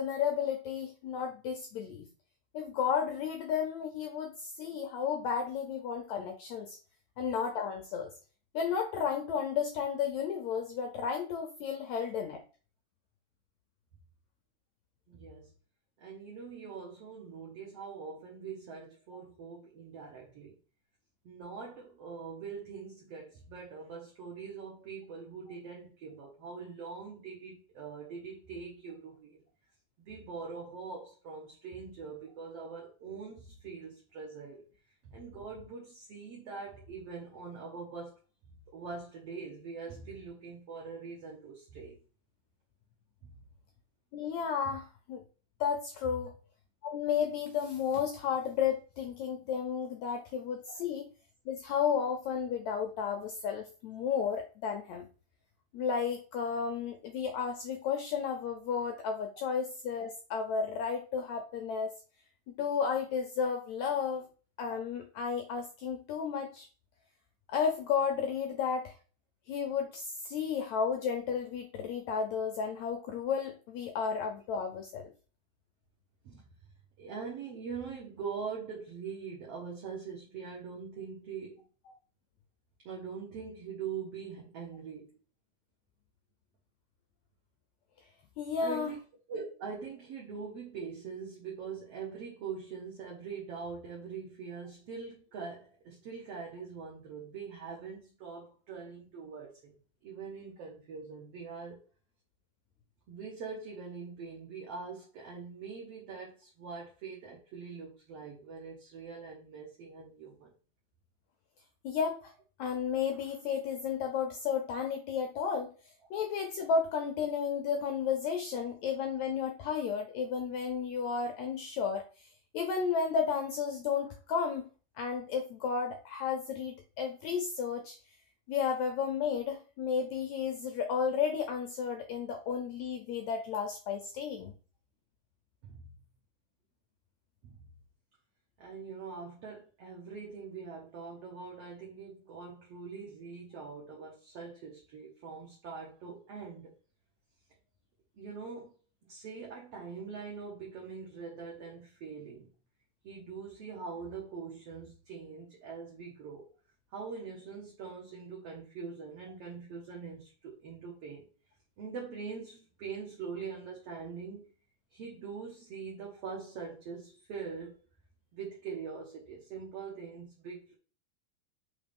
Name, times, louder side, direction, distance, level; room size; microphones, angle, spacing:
voice 1, 0.0-2.1 2.5-6.8 7.2-8.1 8.5-12.4 44.1-45.2 45.6-46.3 46.8-51.0 51.5-55.1 55.7-61.9 62.5-64.2 64.6-66.7 67.5-68.9 69.5-75.1 88.4-88.9 111.8-112.3 112.6-115.7 116.1-122.0 122.5-124.6 125.0-128.0 128.5-134.5, left 6 dB, 80° left, 1.6 m, -33 dB
voice 2, 15.1-15.5 16.0-20.5 21.2-29.4 30.0-34.7 35.0-38.2 38.7-42.0 43.2-43.3 44.6-44.7 76.2-76.4 77.0-81.7 82.8-85.1 88.6-89.0 89.3-99.7 100.0-101.8 103.1-110.5 135.6-135.9 137.4-137.6 138.6-146.7 148.2-148.7 149.1-152.5 153.0-156.5 156.9-161.3 161.8-164.5 164.9-167.8 168.3-170.7, right 5 dB, 60° right, 1.7 m, -43 dB
5.1 x 3.7 x 5.2 m
omnidirectional pair, 4.1 m